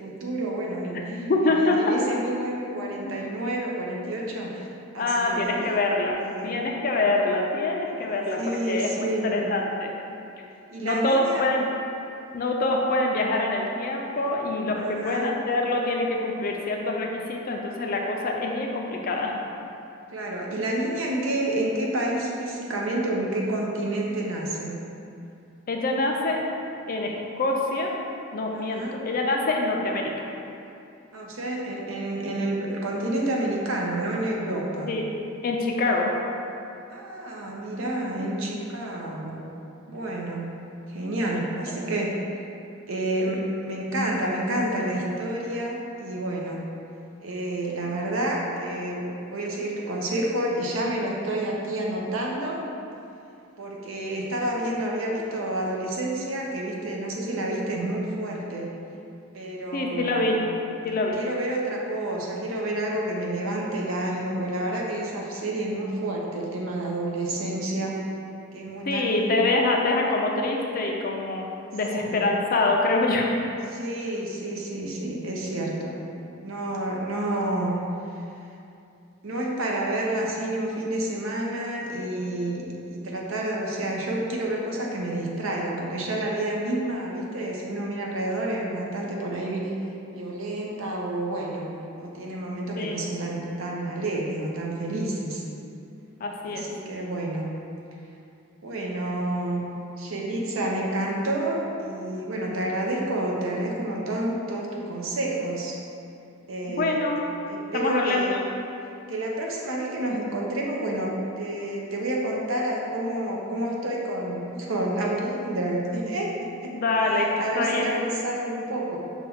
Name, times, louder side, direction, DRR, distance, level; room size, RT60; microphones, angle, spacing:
voice 1, 0.0-4.7 4.9-5.8 6.2-6.5 8.4-9.4 10.7-11.4 14.8-15.3 20.1-24.7 28.5-29.0 31.1-34.9 36.9-39.4 39.9-40.5 40.9-42.2 42.9-46.6 47.2-52.6 53.6-58.7 59.3-60.4 61.2-68.0 68.5-69.4 72.0-72.2 73.7-76.0 76.4-77.7 79.2-89.7 90.1-91.7 92.0-95.4 96.4-97.5 98.6-99.7 100.0-105.8 106.5-107.0 107.5-108.4 109.1-116.3 116.6-116.7 117.1-119.0, right 1 dB, 80° right, -2 dB, 0.6 m, -29 dB
voice 2, 0.9-2.0 3.0-3.1 5.0-8.9 9.2-9.9 10.8-11.7 12.3-19.4 25.7-26.4 26.9-27.9 28.3-30.1 34.9-35.1 35.4-36.1 41.3-41.7 59.7-60.4 60.8-61.2 68.9-73.4 92.8-93.0 96.2-96.7 106.7-107.2 107.7-108.4 116.7-117.3 117.6-117.9, left 2 dB, 45° left, 1 dB, 0.4 m, -25 dB
5.5 x 2.3 x 3.5 m, 2.6 s
head